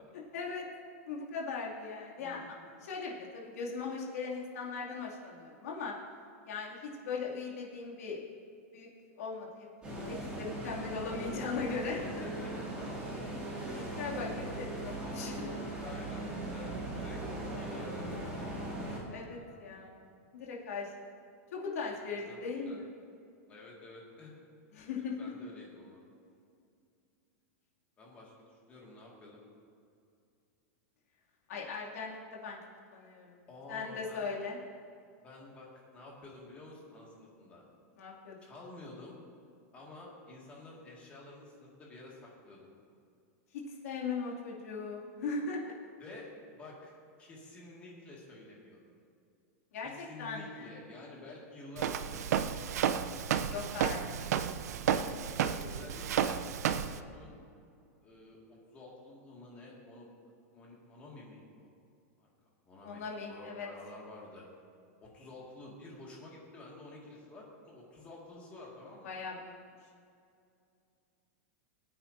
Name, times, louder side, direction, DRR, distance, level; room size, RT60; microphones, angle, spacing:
voice 1, 0.3-0.7 1.1-2.6 2.8-5.9 6.4-8.2 8.7-8.9 9.2-9.7 10.0-12.0 13.7-15.5 19.1-20.1 20.3-20.9 21.5-22.8 24.7-25.3 31.5-32.6 32.9-33.4 33.7-34.6 38.0-38.4 43.8-45.7 49.7-50.6 53.5-54.0 62.8-63.7 69.0-69.6, left 4 dB, 70° left, -3 dB, 2.5 m, -39 dB
voice 2, 2.2-2.5 11.9-12.9 15.8-16.3 16.5-18.6 19.4-19.5 21.9-22.8 23.5-24.3 25.2-26.0 28.0-29.4 33.5-34.3 35.2-37.6 38.4-39.2 39.7-42.7 46.0-46.9 47.2-48.8 49.8-52.8 54.8-55.1 55.4-57.3 58.0-58.4 58.7-60.1 60.5-61.7 62.2-62.3 62.6-63.0 63.3-64.5 65.0-69.1, left 2 dB, 15° left, -3 dB, 2.0 m, -50 dB
sound 1, 9.8-19.0, right 1 dB, 15° right, 2.6 m, -39 dB
Wind instrument woodwind instrument, 10.5-19.9, left 1 dB, 45° left, 2.8 m, -57 dB
Walk footsteps, 51.8-57.0, right 8 dB, 85° right, 0.6 m, -32 dB
20.5 x 8.8 x 2.7 m, 2.4 s
supercardioid pair, 175°, 8 cm